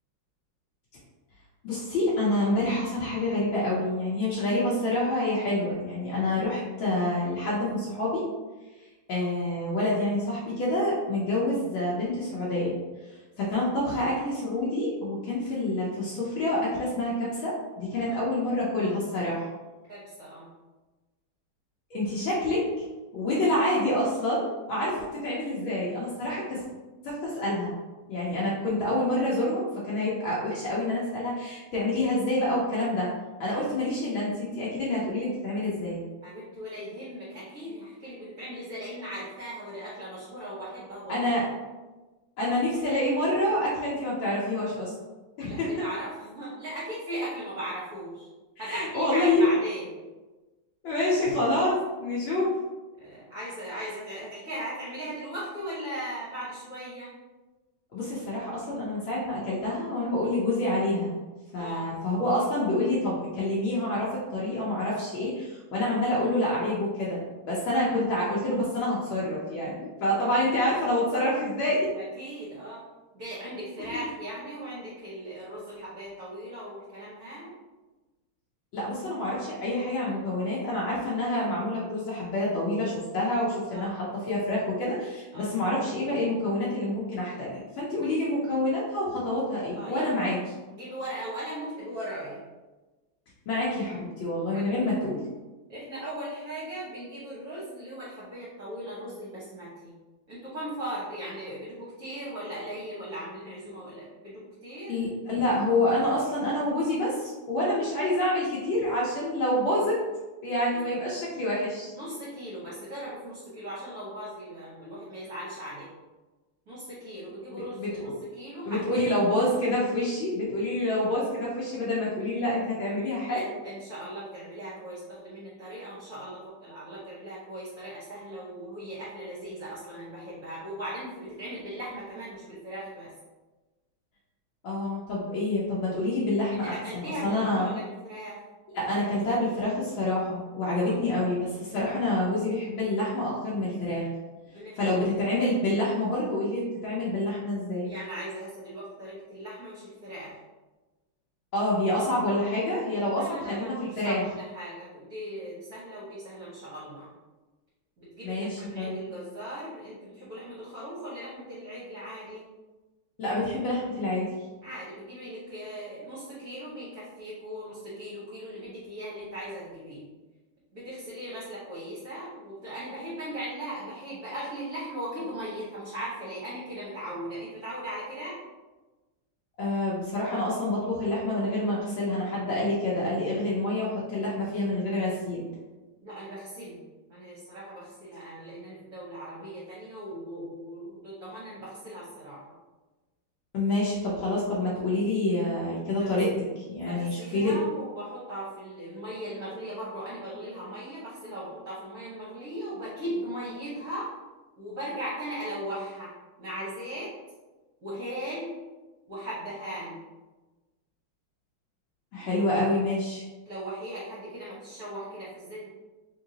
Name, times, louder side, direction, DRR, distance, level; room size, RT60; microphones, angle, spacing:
voice 1, 1.6-8.2 9.1-12.7 13.1-19.5 21.9-22.7 23.1-26.6 27.0-27.7 28.1-33.1 33.4-36.0 41.1-41.4 42.4-44.9 45.4-45.7 48.6-49.5 50.8-52.6 57.9-61.1 61.5-67.2 67.4-71.9 78.7-87.5 87.8-90.4 93.5-95.2 104.9-110.0 110.4-111.9 117.5-118.1 118.7-123.4 134.6-137.7 138.7-144.1 144.8-147.9 151.5-154.2 158.2-159.0 163.2-164.2 179.6-185.5 193.5-197.6 212.1-213.2, left 1 dB, 70° left, -7 dB, 1.6 m, -27 dB
voice 2, 19.9-20.5 23.3-23.4 36.2-41.3 45.4-48.3 48.6-49.9 53.0-57.1 61.6-61.9 71.9-72.8 73.1-77.5 83.7-83.9 85.3-85.5 89.8-90.3 90.7-92.4 94.5-94.8 95.7-100.0 100.3-105.0 111.9-115.9 116.7-119.5 123.3-133.1 136.5-138.4 140.8-141.0 144.5-145.1 147.8-150.3 153.1-157.1 158.0-162.4 164.6-170.0 170.7-178.4 186.0-186.8 187.1-192.4 196.0-196.1 196.8-204.1 204.6-206.1 206.4-207.1 207.8-208.5 209.1-210.0 213.4-215.7, right 1 dB, 50° right, -8 dB, 1.3 m, -38 dB
3.8 x 3.6 x 2.8 m, 1.2 s
omnidirectional pair, 2.4 m